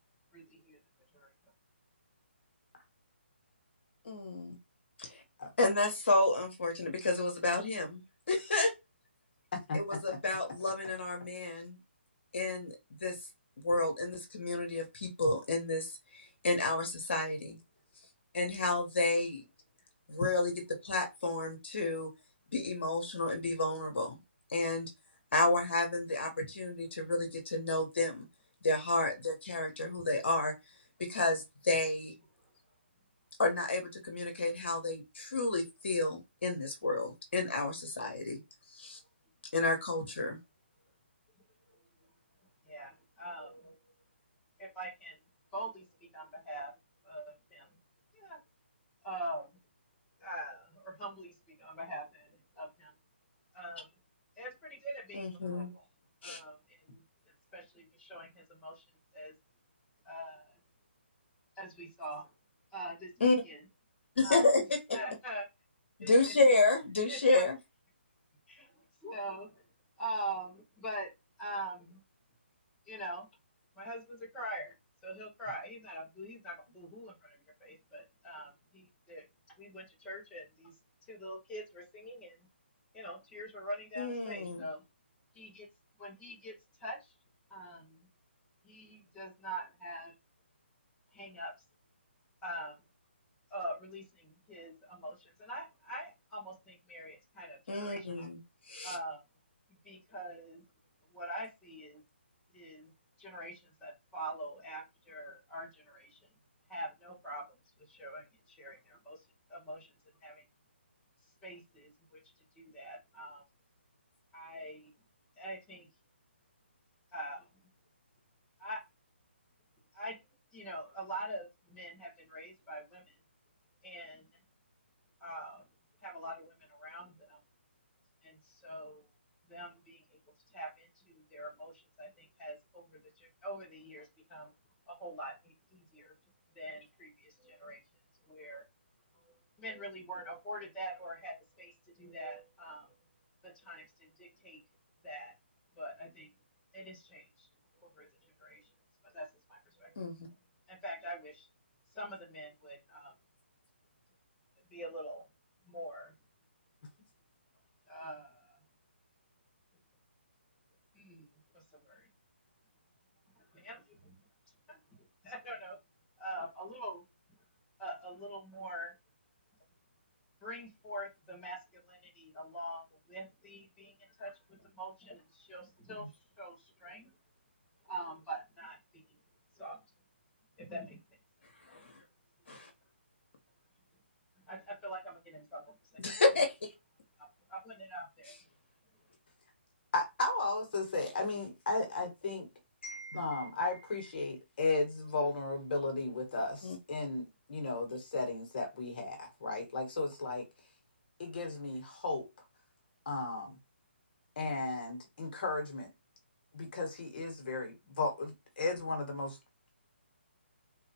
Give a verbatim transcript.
Mm. And that's so unfortunate because it was about him. It was about loving in our man in this world, in this community of people, in this, in our society, and how they rarely get the platform to be emotional and be vulnerable. And our having the opportunity to really get to know them, their heart, their character, who they are, because they are not able to communicate how they truly feel in this world, in our society, in our culture. Yeah. Um, if I can boldly speak on behalf of him, yeah, um, uh, or humbly speak on behalf of him, um, it's pretty good at being mm-hmm. vulnerable, um, and especially showing his emotions as, uh, as we saw uh, this weekend. Um, do share, do share. So, um, but, um, you know, my husband's a crier, so he'll cry. He's not a he's not a boo-hoo in front of your face, but um, he did. We went to church and these two little kids were singing, and you know, tears were running down his face. So he gets when he gets touched, um, he does not have hang-ups, um, uh, releasing his emotions, and I I almost think, Mary, it's kind of generational, mm-hmm. uh, because what I see is is generations that follow after our generation have no problems with showing and sharing their emotion, emotions and having spaces in which to do that. Um, I I think um, I I you know a lot of men have been raised by women and um, have a lot of women around them, and so them being able to tap into their emotions, I think, has over the over the years become a whole lot easier than previous generations, where men really weren't afforded that or had the space to do that, um, the times to dictate that. But I think it has changed over the generations. But that's just my perspective. Mm-hmm. In fact, I wish some of the men would um, be a little more. Uh, What's the word? I don't know. Uh, a little, uh, a little more. Bring forth the masculinity along with the being in touch with emotion, and show, still show strength, um, but not being soft. If that makes sense. I, I feel like I'm gonna get in trouble for saying I'm putting it out there. I, I will also say, I mean, I, I think um, I appreciate Ed's vulnerability with us mm-hmm. in, you know, the settings that we have, right? Like, so it's like, it gives me hope um, and encouragement because he is very, vul- Ed's one of the most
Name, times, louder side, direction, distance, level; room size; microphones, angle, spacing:
voice 1, 0.3-0.8 1.1-1.3 41.7-42.1 42.6-43.9 44.6-45.2 45.5-46.7 47.0-47.8 48.1-48.4 49.0-49.5 50.2-52.9 53.5-53.9 54.4-55.9 56.2-57.0 57.5-58.8 59.1-59.3 60.0-60.6 61.6-62.3 62.7-63.6 64.2-64.6 64.9-65.5 66.0-66.4 67.1-67.4 68.5-69.7 70.0-71.1 71.4-72.0 72.9-73.3 73.8-74.7 75.0-79.3 79.6-80.7 81.1-82.5 82.9-84.8 85.3-85.7 86.0-87.1 87.5-88.1 88.6-90.2 91.1-91.6 92.4-92.8 93.5-98.3 98.8-99.2 99.7-100.6 101.1-102.0 102.5-102.9 103.2-106.2 106.7-109.2 109.5-109.9 110.2-110.4 111.4-113.4 114.3-114.9 115.4-115.9 117.1-117.5 118.6-118.8 119.9-120.2 120.5-123.2 123.8-124.3 125.2-125.7 126.0-127.4 128.2-129.1 129.5-130.2 130.5-134.5 134.9-136.2 136.6-137.8 138.3-138.6 139.3-142.9 143.4-144.6 145.0-145.3 145.8-146.3 146.7-147.5 147.8-148.1 148.4-148.7 149.0-150.0 150.7-151.5 151.9-153.1 154.7-155.3 155.6-156.2 157.9-158.6 160.9-161.3 161.5-162.1 163.4-164.2 164.7-165.8 166.2-167.0 167.8-169.0 170.4-177.1 177.8-179.0 179.5-179.8 180.6-181.0 184.4-186.0 187.2-188.3, right 1 dB, 10° left, 1.7 m, -44 dB
voice 2, 4.0-4.5 5.0-5.2 5.6-8.0 8.3-8.7 9.7-11.8 12.3-12.7 13.0-13.2 13.6-17.6 18.3-19.4 20.1-22.1 22.5-24.2 24.5-24.9 25.3-28.3 28.6-30.5 31.1-32.1 33.4-33.8 34.2-38.4 38.7-39.0 39.5-40.4 55.1-55.7 56.2-56.4 63.2-63.4 64.2-64.6 66.0-67.6 84.0-84.6 97.7-98.4 98.7-98.9 150.0-150.3 181.7-181.9 182.5-182.7 186.0-186.7 192.8-193.5 196.6-196.8, left 2 dB, 65° left, 1.3 m, -30 dB
voice 3, 9.5-10.2 189.9-192.5 193.1-200.5 201.2-202.3 203.0-203.6 204.4-205.9 206.5-209.4, left 3 dB, 50° left, 1.5 m, -35 dB
3.8 x 2.9 x 3.0 m
figure-of-eight pair, 150°, 7 cm